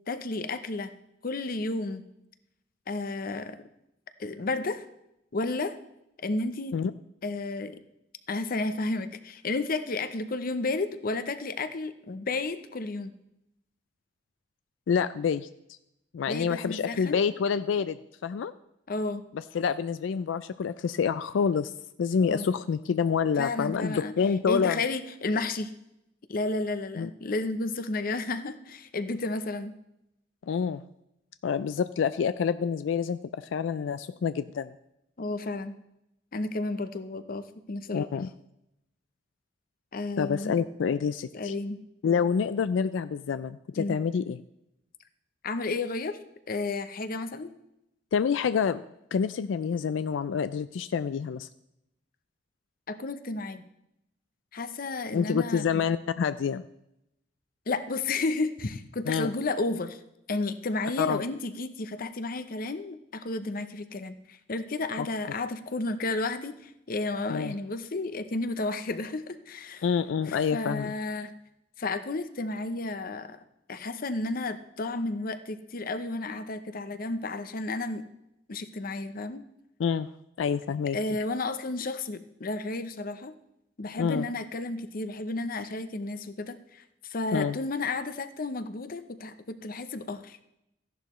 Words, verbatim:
تاكلي أكلة كل يوم آه باردة، ولا إن أنتي مم. آه أنا ثانية هفهمك، إن أنتي تاكلي أكل كل يوم بارد ولا تاكلي أكل بايت كل يوم؟ لا بايت، مع اني بايت ما بس بحبش اكل مسخن؟ البايت ولا البارد، فاهمه؟ اه بس لا، بالنسبه لي ما بعرفش اكل اكل ساقع خالص، لازم يبقى سخن كده مولع، فعلا فاهمه؟ فعلا. الدخان يعني طالع. تخيلي المحشي، لا لا لا لا لا، لازم يكون سخن يا جماعة. البيت مثلا. امم بالظبط، لا في اكلات بالنسبه لي لازم تبقى فعلا سخنه جدا. اه فعلا، انا كمان برضو بقف بنفس الرأي. مم. طب اسالك أم... سؤال يا ستي، اسأليني. لو نقدر نرجع بالزمن كنت أم. هتعملي ايه؟ اعمل ايه؟ غير أه حاجة مثلا. تعملي حاجه كان نفسك تعمليها زمان وما قدرتيش تعمليها مثلا؟ اكون اجتماعية، حاسة ان انت كنت انا، زمان هاديه. لا بصي، كنت امم خجولة اوفر. يعني اجتماعية لو اه انت جيتي فتحتي معايا كلام اخد ودي معاكي في الكلام، غير كده قاعدة اوكي. قاعدة في كورنر كده لوحدي. يعني بصي كأني متوحدة. امم ف... ايوه فاهمه. فأكون اجتماعية. حاسة ان انا ضاع من وقت كتير قوي وانا قاعدة كده على جنب علشان انا م- مش اجتماعية، فاهم؟ امم ايوه فاهماكي. أه وانا اصلا شخص رغاي بصراحة. بحب ان انا امم اتكلم كتير، بحب ان انا اشارك الناس وكده. فطول ما امم انا قاعدة ساكتة ومكبوتة كنت كنت بحس بقهر.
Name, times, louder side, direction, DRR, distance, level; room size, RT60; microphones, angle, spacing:
voice 1, 0.1-0.9 1.2-2.0 2.9-3.6 4.2-4.8 5.3-5.7 6.2-6.8 7.2-7.8 8.3-13.1 16.3-17.2 18.9-19.2 22.2-22.5 23.4-24.1 24.5-25.7 26.3-29.7 35.2-35.7 36.3-38.1 39.9-40.6 41.3-41.8 43.8-44.0 45.4-46.2 46.5-47.5 52.9-53.6 54.5-55.7 57.7-60.0 60.3-69.8 70.3-71.3 71.8-73.4 73.7-78.1 78.5-79.4 80.9-83.3 83.8-86.8 87.1-90.4, left 2 dB, 50° left, 11 dB, 0.7 m, -32 dB
voice 2, 14.9-15.5 16.1-18.5 19.3-21.7 22.0-24.8 27.0-27.1 30.5-30.8 31.4-34.7 37.9-38.3 40.2-41.5 42.0-44.4 48.1-48.8 49.1-51.5 55.1-56.6 59.1-59.3 61.0-61.2 65.0-65.1 67.3-67.6 69.8-70.9 79.8-80.1 80.4-81.0 84.0-84.3 87.3-87.6, left 6 dB, 90° left, 13 dB, 0.3 m, -27 dB
14.5 x 11.0 x 3.1 m, 0.84 s
head